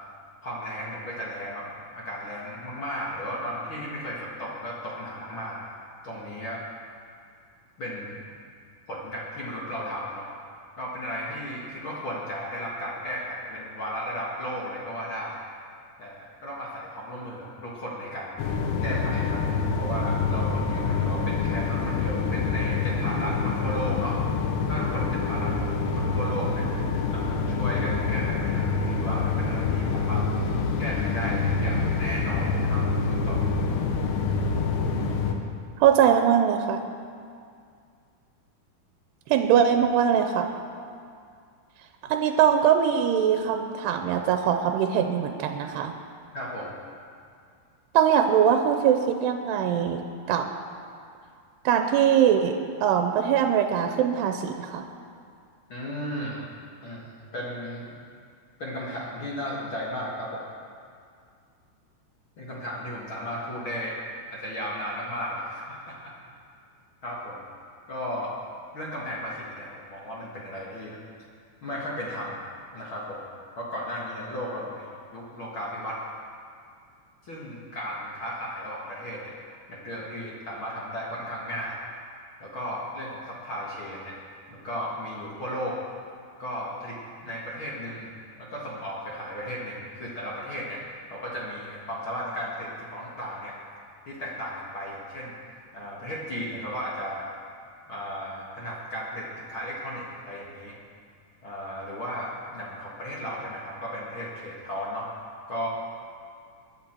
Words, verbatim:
ความแรงเนี่ยก็จะแรงแบบอากาศแรงมากๆหรือว่าตอนที่ไม่เคยฝนตกแล้วตกหนักมากๆตรงนี้เป็นผลจากที่มนุษย์เราทำก็เป็นอะไรที่คิดว่าควรจะได้รับการแก้ไขเป็นวาระระดับโลกเลยก็ว่าได้แต่ก็ต้องอาศัยความร่วมมือของทุกคนในการแก้ไขครับเพราะว่าเราคนเดียวเราเป็นแค่มนุษย์คนเดียวเป็นในเป็นภาระของทั่วโลกเนาะถ้าคนเป็นภาระของทั่วโลกเนี่ยช่วยกันแก้ไขคิดว่าเป็นอะไรที่ผมว่าแก้ไขได้อย่างแน่นอนครับเข้าใจมากๆเลยค่ะเห็นด้วยมากๆเลยค่ะอันนี้ตองก็มีคำถามอยากจะขอความคิดเห็นเหมือนกันนะคะครับผมต้องอยากรู้ว่าคุณฟิลคิดยังไงกับการที่เอ่อประเทศอเมริกาขึ้นภาษีค่ะอืมอืมเป็นเป็นคำถามที่น่าสนใจมากครับผมเป็นคำถามที่ผมสามารถพูดได้อาจจะยาวนานมากๆครับผมก็เรื่องกำแพงภาษีเนี่ยผมมองว่ามันเป็นอะไรที่ไม่ค่อยเป็นธรรมนะครับผมเพราะก่อนหน้านี้โลกเรายุคโลกาภิวัตน์ซึ่งการค้าขายระหว่างประเทศเนี่ยเป็นเรื่องที่สามารถทำได้ค่อนข้างง่ายแล้วก็เรื่องของซัพพลายเชนเนี่ยมันก็มีอยู่ทั่วโลกก็ผลิตในประเทศหนึ่งแล้วก็ส่งออกไปขายประเทศหนึ่งคือแต่ละประเทศเนี่ยเราก็จะมีความสามารถในการผลิตของต่างๆเนี่ยที่แตกต่างกันไปอย่างเช่นประเทศจีนเขาก็อาจจะถนัดการผลิตสินค้าอิเล็กทรอนิกส์อะไรอย่างนี้หรือว่าอย่างของประเทศเราเนี่ยนะครับก็เป็นประเทศเขตร้อนเนาะก็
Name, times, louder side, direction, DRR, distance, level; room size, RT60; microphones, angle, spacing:
voice 1, 0.4-1.7 1.9-5.7 6.0-6.6 7.8-8.2 8.9-10.3 10.8-15.4 16.0-18.4 18.8-24.2 24.7-26.7 27.1-30.3 30.8-33.5 46.3-46.7 55.7-56.5 56.8-57.9 58.6-60.4 62.4-64.0 64.3-66.1 67.0-67.4 67.9-68.3 68.7-71.0 71.6-72.4 72.7-73.3 73.6-76.0 77.2-79.4 79.7-81.8 82.4-84.1 84.5-85.8 86.4-87.0 87.2-88.1 88.4-90.8 91.1-93.6 94.0-95.3 95.7-97.2 97.9-100.7 101.4-105.1 105.5-105.7, equal, 55° left, -5 dB, 1.4 m, -35 dB
sound 1, 18.4-35.3, left 4 dB, 80° left, 3.1 m, -26 dB
voice 2, 35.8-36.8 39.3-40.5 42.1-45.9 47.9-50.0 50.3-50.4 51.7-52.5 52.8-54.8, right 8 dB, 85° right, 5 dB, 2.7 m, -22 dB
21.0 x 11.0 x 4.5 m, 2.3 s
omnidirectional pair, 4.8 m